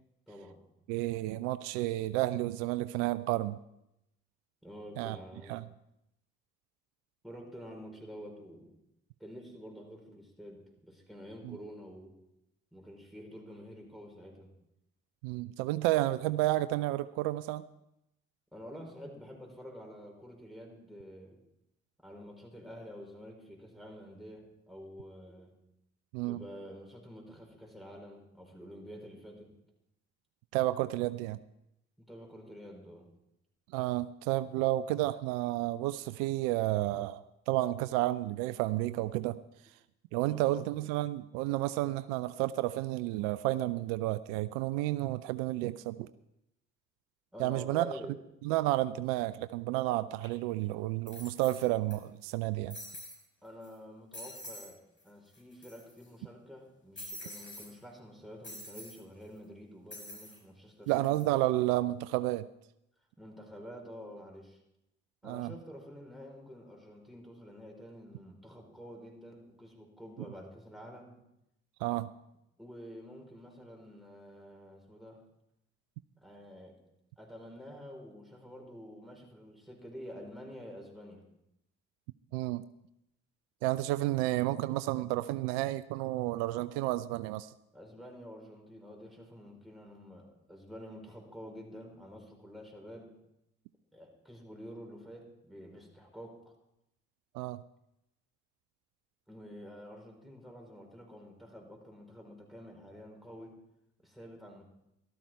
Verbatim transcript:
طبعا. في ماتش الاهلي والزمالك في نهائي القرن. اه انت يعني اتفرجت انا على الماتش دوت، وكان نفسي برضه احضر في الاستاد، بس كان ايام كورونا و- وما كانش فيه حضور جماهيري قوي ساعتها. مم. طب انت يعني بتحب اي حاجه تانية غير الكوره مثلا؟ انا والله ساعات بحب اتفرج على كرة اليد، آه، على ماتشات الاهلي او الزمالك في كاس العالم للانديه، او آه، مم. بيبقى ماتشات المنتخب في كاس العالم او في الاولمبياد اللي فاتت. تابع كره اليد يعني. متابع كرة اليد اه. آه طيب لو كده احنا بص في آه طبعا كاس العالم اللي جاي في امريكا وكده. لو انت قلت اه مثلا قلنا مثلا ان احنا هنختار طرفين الفاينل من دلوقتي هيكونوا مين وتحب مين اللي يكسب؟ يعني انا مش بناء على والله بناء على انتمائك لكن بناء على التحاليل وال- وال- ومستوى الفرقه الم- السنه دي يعني. انا متوقع، أنا في فرق كتير مشاركه مش كانوا ما كانوش في احسن مستوياتهم السنه دي، شبه ريال مدريد وبايرن ميونخ ومانشستر لا انا قصدي سيتي. على المنتخبات. منتخبات اه معلش. انا شايف اه. طرفين النهائي ممكن الارجنتين توصل النهائي تاني، انه منتخب قوي جدا وكسبوا الكوبا بعد كاس العالم. اه. وممكن مثلا آه، اسمه ده آه، اتمناها وشايفها برضو ماشيه في السكه دي، يا المانيا يا اسبانيا. مم. يعني انت شايف ان ممكن مثلا طرفين النهائي يكونوا الارجنتين واسبانيا مثلا؟ اسبانيا وارجنتين اه، دي شايفها ممكنه. انا م- اسبانيا منتخب قوي جدا، عناصره كلها شباب، كسبوا اليورو اللي فات ب- باستحقاق. اه. والارجنتين طبعا زي ما قلت لك هو منتخب، اكتر منتخب متكامل حاليا قوي ثابت عن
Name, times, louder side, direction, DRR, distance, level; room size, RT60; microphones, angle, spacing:
voice 1, 0.3-0.6 4.6-5.6 7.2-8.7 9.2-12.1 12.7-14.5 18.5-21.4 22.0-25.5 26.2-29.5 32.0-33.1 40.1-40.7 47.3-48.1 53.4-54.8 55.0-61.2 63.2-64.6 65.2-71.2 72.6-75.2 76.2-76.8 77.2-81.2 87.7-93.1 93.9-96.5 99.3-103.6 104.0-104.6, equal, ahead, 0 dB, 5.1 m, -48 dB
voice 2, 0.9-3.6 5.0-5.2 5.5-5.6 11.4-11.6 15.2-17.6 26.1-26.4 30.5-31.4 33.7-39.4 40.1-46.1 47.4-47.9 48.4-52.8 60.9-62.5 65.2-65.5 71.8-72.1 82.3-82.6 83.6-87.5 97.3-97.6, right 16 dB, 80° right, 15 dB, 0.5 m, -31 dB
Falling metal object, 50.2-50.3 51.1-51.9 52.2-52.3 52.7-53.2 53.6-53.8 54.1-54.7 55.0-55.1 55.3-56.0 56.9-57.7 58.4-59.0 59.9-60.4 60.9-61.2, equal, 35° left, 6.5 m, -46 dB
14.0 x 13.0 x 4.6 m, 0.84 s
hypercardioid pair, 45°, 34 cm